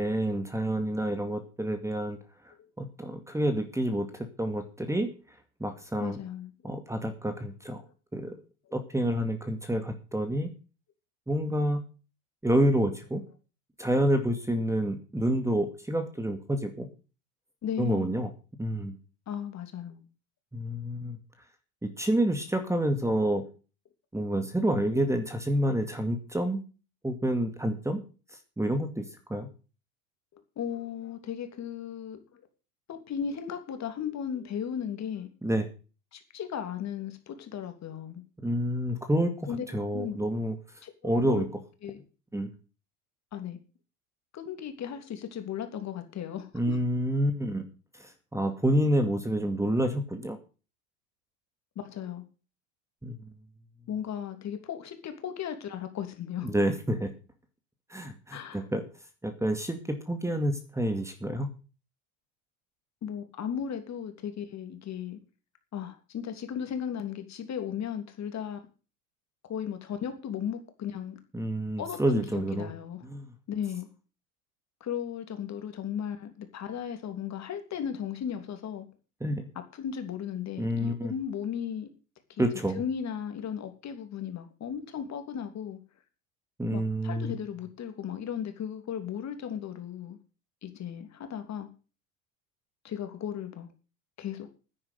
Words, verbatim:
자연이나 이런 것들에 대한 어떤 크게 느끼지 못했던 것들이 막상 맞아요. 어 바닷가 근처 그 서핑을 하는 근처에 갔더니 뭔가 여유로워지고 자연을 볼 수 있는 눈도 시각도 좀 커지고 그런 네. 거군요. 음. 아 맞아요. 음. 이 취미를 시작하면서 뭔가 새로 알게 된 자신만의 장점 혹은 단점 뭐 이런 것도 있을까요? 어 되게 그 서핑이 생각보다 한 번 배우는 게 네. 쉽지가 않은 스포츠더라고요. 음 그럴 것 근데 같아요. 음 너무 어려울 것 이게 같고. 음. 아 네. 끈기 있게 할 수 있을 줄 몰랐던 것 같아요. 음. 아 본인의 모습에 좀 놀라셨군요. 맞아요. 음. 뭔가 되게 포 쉽게 포기할 줄 알았거든요. 네네. 약간 약간 쉽게 포기하는 스타일이신가요? 뭐 아무래도 되게 이게 아 진짜 지금도 생각나는 게 집에 오면 둘 다 거의 뭐 저녁도 못 먹고 그냥 음 뻗었던 쓰러질 기억이 정도로. 나요. 네. 그럴 정도로 정말 근데 바다에서 뭔가 할 때는 정신이 없어서 네. 아픈 줄 모르는데 이 음 온몸이 특히 이제 그렇죠. 등이나 이런 어깨 부분이 막 엄청 뻐근하고 막 팔도 음 제대로 못 들고 막 이러는데 그걸 모를 정도로 이제 하다가 제가 그거를 막 계속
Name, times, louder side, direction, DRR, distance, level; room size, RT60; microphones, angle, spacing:
voice 1, 0.0-2.2 2.4-5.1 5.6-6.2 6.6-7.8 8.1-8.3 8.7-10.5 11.3-11.8 12.4-13.2 13.8-16.9 17.8-18.3 18.6-19.0 20.5-21.2 21.8-23.4 24.1-26.6 27.0-28.0 28.6-29.5 35.4-35.7 38.4-39.3 39.7-40.6 41.0-41.5 42.3-42.5 46.5-47.7 48.0-50.4 53.0-53.3 56.4-57.1 57.9-58.8 59.2-61.5 71.3-72.7 73.0-73.3 79.2-79.5 80.6-81.1 82.4-82.8 86.6-87.3, right 1 dB, 5° right, 7 dB, 2.3 m, -28 dB
voice 2, 6.0-6.5 7.8-7.9 17.6-18.1 19.3-20.1 30.3-32.4 32.9-35.3 36.1-38.2 39.5-39.6 39.9-40.2 40.8-41.4 41.8-42.0 43.3-43.6 44.3-46.8 51.7-52.2 53.9-56.5 58.3-58.7 63.0-65.2 65.7-68.6 69.4-71.2 71.8-73.0 73.5-73.9 74.8-78.9 79.7-81.9 82.3-82.5 82.7-85.8 86.7-90.2 90.6-91.7 92.8-93.7 94.2-94.5, left 8 dB, 40° left, 7 dB, 3.1 m, -36 dB
10.0 x 9.8 x 8.2 m, 0.36 s
hypercardioid pair, 90°, 42 cm